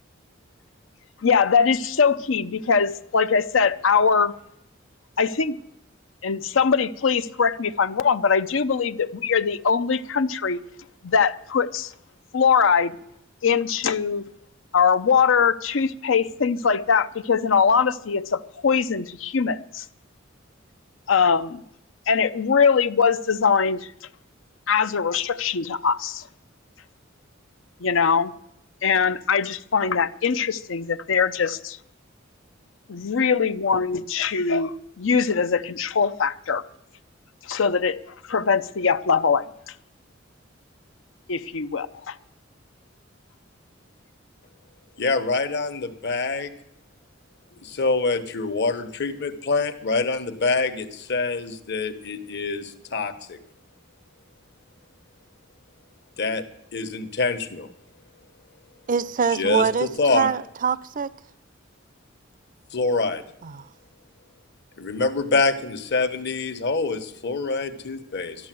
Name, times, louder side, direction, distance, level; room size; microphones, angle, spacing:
voice 1, 1.2-4.3 5.2-5.6 6.2-10.6 11.0-11.9 12.3-13.0 13.4-14.3 14.7-19.9 21.1-21.6 22.1-23.9 24.7-26.2 27.8-28.3 28.8-31.8 32.9-36.6 37.5-38.0 38.2-39.5 41.3-42.2, left 6 dB, 75° left, 0.6 m, -22 dB
voice 2, 45.0-46.5 47.6-53.4 56.2-56.4 56.7-57.7 59.3-60.3 62.7-63.2 64.8-68.5, left 3 dB, 60° left, 1.3 m, -25 dB
voice 3, 58.9-61.1 63.4-63.6, right 6 dB, 45° right, 0.5 m, -24 dB
12.5 x 12.0 x 7.7 m
head